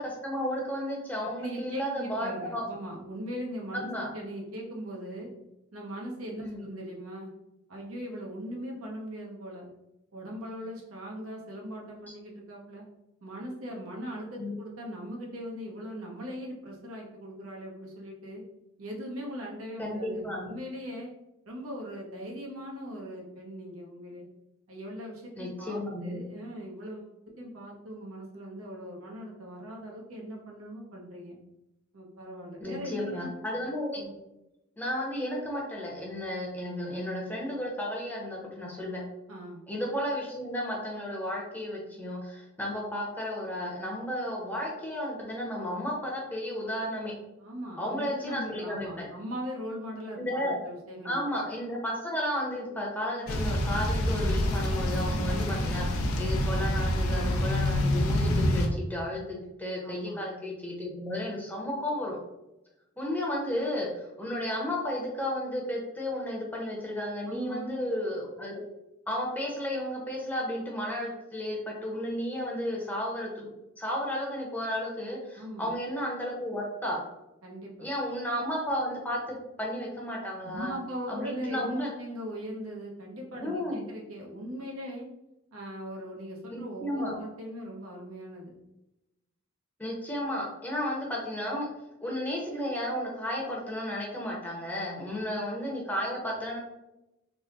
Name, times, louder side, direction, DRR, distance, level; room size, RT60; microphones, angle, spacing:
voice 1, 0.0-2.6 3.7-4.1 6.4-6.7 14.4-14.6 19.8-20.6 25.4-26.2 32.6-34.0 34.8-39.0 39.7-47.1 47.8-49.1 50.2-50.6 51.0-62.2 63.0-68.6 69.1-73.5 73.8-77.0 77.8-80.8 81.1-81.9 83.4-83.9 86.5-87.2 89.8-91.7 92.0-96.6, left 1 dB, 10° left, -3 dB, 0.7 m, -33 dB
voice 2, 1.4-5.3 5.7-7.3 7.7-9.7 10.1-12.9 13.2-18.4 18.8-21.1 21.4-24.3 24.7-31.4 31.9-33.3 34.0-34.1 39.3-39.6 47.4-51.2 59.8-60.2 67.3-67.8 75.4-75.7 77.4-77.9 80.4-85.1 85.5-88.6 95.0-95.2, equal, 85° right, -1 dB, 0.9 m, -40 dB
sound 1, 53.3-58.7, left 1 dB, 80° left, 0.6 m, -27 dB
3.5 x 2.1 x 3.8 m, 0.93 s
head